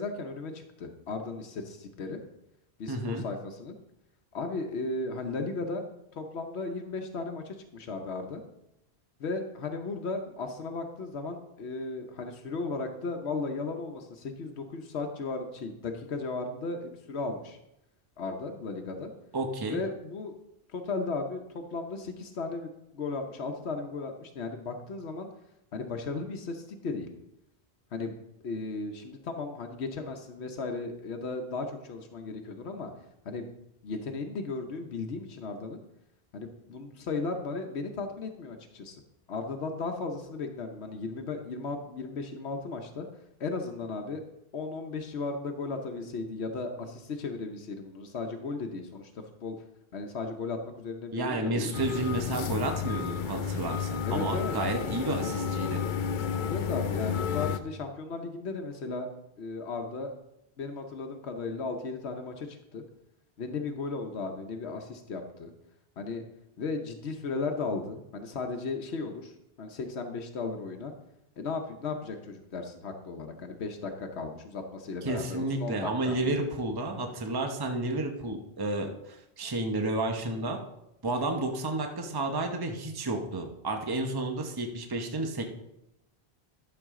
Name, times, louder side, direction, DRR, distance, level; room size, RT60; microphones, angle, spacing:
voice 1, 0.0-2.2 2.8-3.8 4.3-5.8 6.1-8.4 9.2-17.6 18.2-19.1 19.7-20.3 20.7-25.3 25.7-27.1 27.9-28.1 28.4-32.9 33.2-33.5 33.8-35.8 36.3-39.0 39.3-43.1 43.4-44.2 44.5-49.1 49.4-49.6 49.9-51.7 54.0-54.6 56.4-59.1 59.4-60.1 60.6-62.8 63.4-65.5 66.0-66.2 66.6-69.3 69.6-70.9 71.4-76.3, left 3 dB, 85° left, 5 dB, 1.1 m, -35 dB
voice 2, 2.9-3.2 19.3-19.8 51.1-55.8 75.0-80.6 81.0-85.4, right 2 dB, 25° right, 4 dB, 0.9 m, -31 dB
sound 1, 51.7-57.6, left 7 dB, 55° left, 0.7 m, -31 dB
12.0 x 7.0 x 3.7 m, 0.85 s
omnidirectional pair, 1.1 m